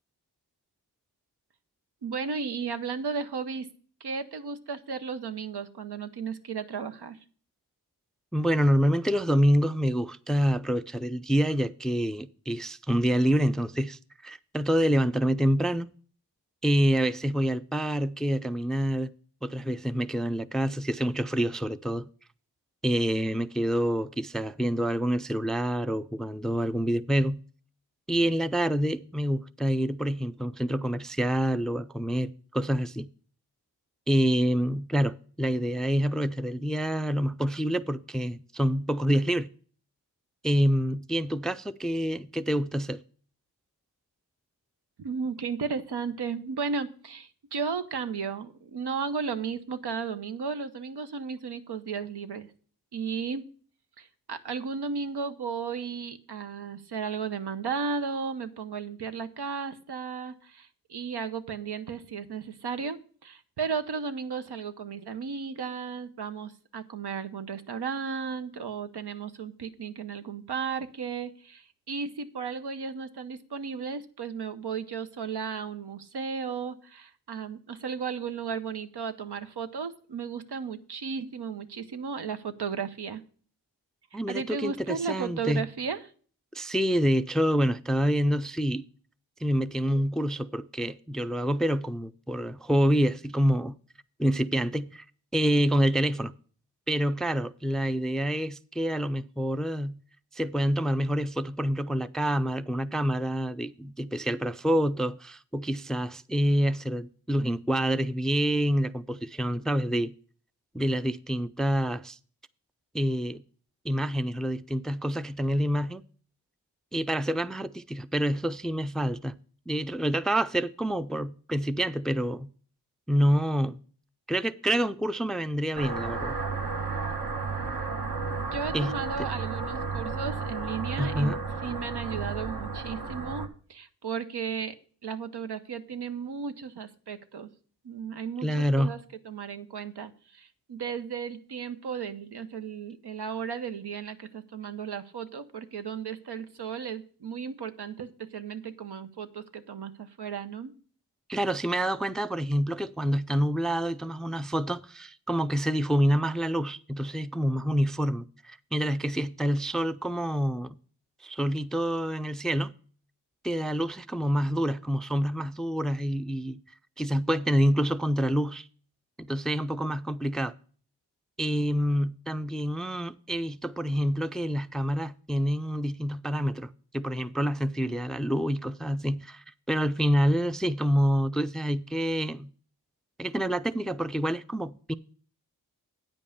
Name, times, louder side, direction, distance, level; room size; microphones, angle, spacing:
voice 1, 2.0-3.7 4.0-7.2 45.0-52.5 52.9-53.4 54.0-83.2 84.3-86.0 128.4-134.8 135.0-137.5 137.8-139.0 139.2-150.7, right 5 dB, 80° right, 0.9 m, -34 dB
voice 2, 8.3-15.9 16.6-19.1 19.4-22.1 22.8-27.4 28.1-33.1 34.1-39.5 40.4-43.0 84.1-85.7 86.5-88.8 89.4-93.8 94.2-95.0 95.3-96.3 96.9-100.0 100.3-110.1 110.7-112.2 112.9-113.4 113.8-116.0 116.9-119.4 119.7-122.5 123.1-123.8 124.3-126.4 128.7-128.9 129.2-129.3 131.0-131.4 138.4-139.0 151.3-160.8 161.2-162.7 163.4-166.6 167.0-168.7 169.2-170.5 171.4-182.5 183.2-184.9, equal, ahead, 0.4 m, -27 dB
sound 1, 125.8-133.5, right 4 dB, 60° right, 1.2 m, -33 dB
9.1 x 5.3 x 6.9 m
wide cardioid pair, 55°, 39 cm